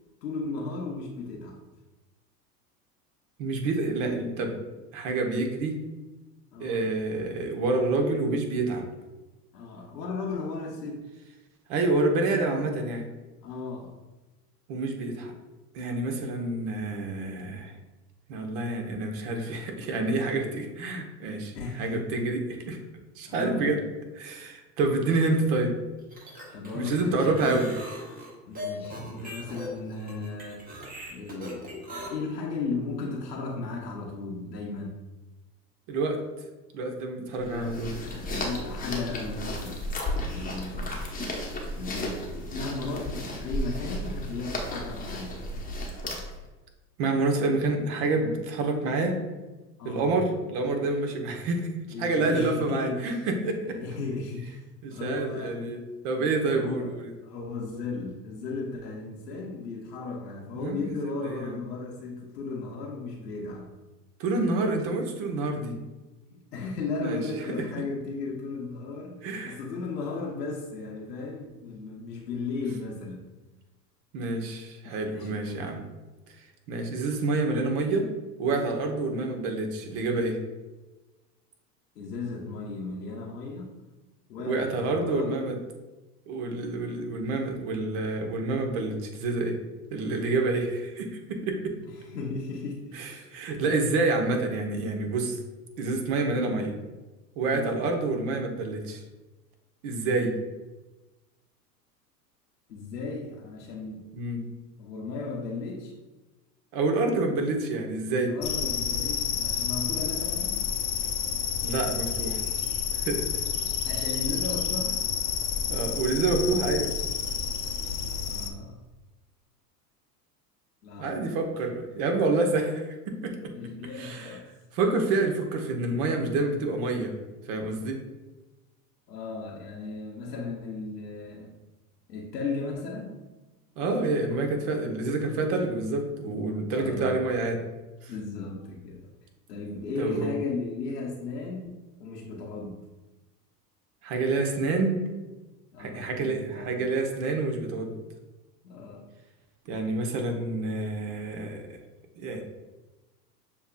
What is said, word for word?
طول النهار ومش بتتعب. مش بيتعب؟ لا، انت حاجة بيجري اه. آه ورا الراجل ومش بيتعب. اه، ولا الراجل ولا ورا الست. ايوه، ورا البني ادم عامة يعني. اه. ومش بيتعب. يعني مثلا آه والله يعني انا مش عارف يعني ايه حاجة بتجري. ماشي، حاجة بتجري. مش عارف اه. بجد. طب اديني انت طيب. طب مش اقول لك لازم تقربها قوي. ماشي، انت مثلا آه، ايه إيه الحاجة اللي ممكن تتحرك معاك على طول دايما؟ الوقت الوقت ده بيتحرك على طول. لا، حاجة يعني يعني مهما رحت في أي مكان هتلاقيها بتتحرك معاك. مع مرات في مكان حاجة بتتحرك معايا. اه. القمر القمر دايما ماشي معايا. الحاجة الوحيدة اللي واقفة معايا. مش عارف هو يعني. طب ايه؟ طيب قول قول إيه. هو الظل الظل بتاع الإنسان بيتحرك معاه، فهو يا عم بيجري ورا ازاي الراجل يعني؟ ورا الست طول النهار ومش بيتعب. طول النهار؟ انت ما قلتش طول النهار دي. لا، أنا قلت ماشي. لك هو حاجة بتجري طول النهار. أصل طول النهار بس يعني فاهم، م- مش بالليل مثلا. ماشي حلو، ماشي ماشي يا دور. عم. ماشي، ازازة مية مليانة مية وقعت على الأرض والمية ما اتبلتش، الإجابة ايه؟ إزازة مية مليانة مية وقعت وقعت على على الأرض والمية الأرض. ما ات- وال... وال... والمية ما- وال... والمية ما اتبلتش، الإزازة ايه؟ ال- الإجابة ايه؟ لا ازاي عامة يعني يعني بص، ازازة مية مليانة مية وقعت على الأرض والمية ما اتبلتش، ازاي؟ ازاي؟ علشان مم. هو المية ما اتبلتش. أو الأرض ما اتبلتش، يعني او ازاي؟ الارض ما اتبلتش عشان مقفولة مثلا. لا، مفتوحة. عشان الازازة مفتوحة. اه، والإزازة مفتوحة أيوة. آه. لا عادي، حول ولا قوة. فكر يا عم والله سهل. مش جاي خالص. فكر فيها، فكر في إن المية مش دايما بتبقى مية، فاهم قصدي؟ اه، يعني مثلا ال- التلج مثلا. اه، هي المية كانت فيها، الإزازة كان فيها تلج بالظبط، والتلج بتاع عليه اه، مية عادي. بالظبط كده. طيب، ايه الحاجة طب اللي ليها اسنان ومش بتعض؟ حاجة ليها أسنان. ح- اه، حاجة ليها حاجة ليها أسنان ومش بتعض. اه. يعني مثلا آه، يعني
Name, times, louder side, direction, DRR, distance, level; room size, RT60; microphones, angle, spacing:
voice 1, 0.2-1.6 6.5-6.9 9.5-11.0 13.4-13.9 16.1-16.3 17.3-17.6 21.5-22.1 23.2-23.6 26.5-27.7 28.5-30.7 31.1-35.0 37.4-37.8 38.0-39.8 40.3-41.0 41.7-45.3 49.8-50.2 51.9-53.2 53.6-54.6 54.9-55.6 56.5-56.9 57.2-63.7 66.3-73.2 74.8-75.7 82.0-83.7 84.3-85.4 91.8-93.3 97.4-97.7 102.7-104.0 104.8-105.9 107.3-107.4 108.2-110.5 113.8-115.1 118.2-118.8 120.8-121.1 123.5-124.5 129.1-131.5 132.1-133.1 134.3-134.4 136.7-137.2 138.1-139.1 139.5-142.8 145.7-146.8 148.6-149.1, left 3 dB, 85° left, -1 dB, 0.8 m, -35 dB
voice 2, 3.4-4.6 4.9-5.8 6.6-8.9 11.7-13.0 14.7-15.3 15.7-17.7 18.3-22.8 23.2-23.8 24.1-25.7 26.7-27.7 35.9-36.2 36.7-37.9 47.0-49.2 49.8-51.7 52.0-53.8 54.8-57.1 60.5-61.0 61.2-61.6 64.2-65.8 67.0-67.2 67.6-67.7 69.2-69.6 74.1-75.8 76.7-78.1 78.4-80.4 84.5-85.6 86.3-89.6 89.9-91.7 92.9-95.4 95.8-96.8 97.4-99.0 99.8-100.4 104.2-104.4 106.7-108.3 111.6-112.4 113.0-113.4 115.7-116.9 121.0-123.5 123.9-124.4 124.7-127.1 127.5-128.0 133.8-137.6 138.0-138.1 140.0-140.3 144.0-145.0 145.8-147.9 149.7-151.8 152.2-152.4, right 3 dB, 55° right, 4 dB, 1.0 m, -28 dB
sound 1, 26.0-32.1, equal, 20° right, 1.1 m, -39 dB
sound 2, 37.4-46.4, left 1 dB, 15° left, 0.9 m, -34 dB
sound 3, 108.4-118.5, left 7 dB, 45° left, 0.6 m, -29 dB
6.8 x 2.8 x 2.3 m, 1.1 s
hypercardioid pair, 95°, 48 cm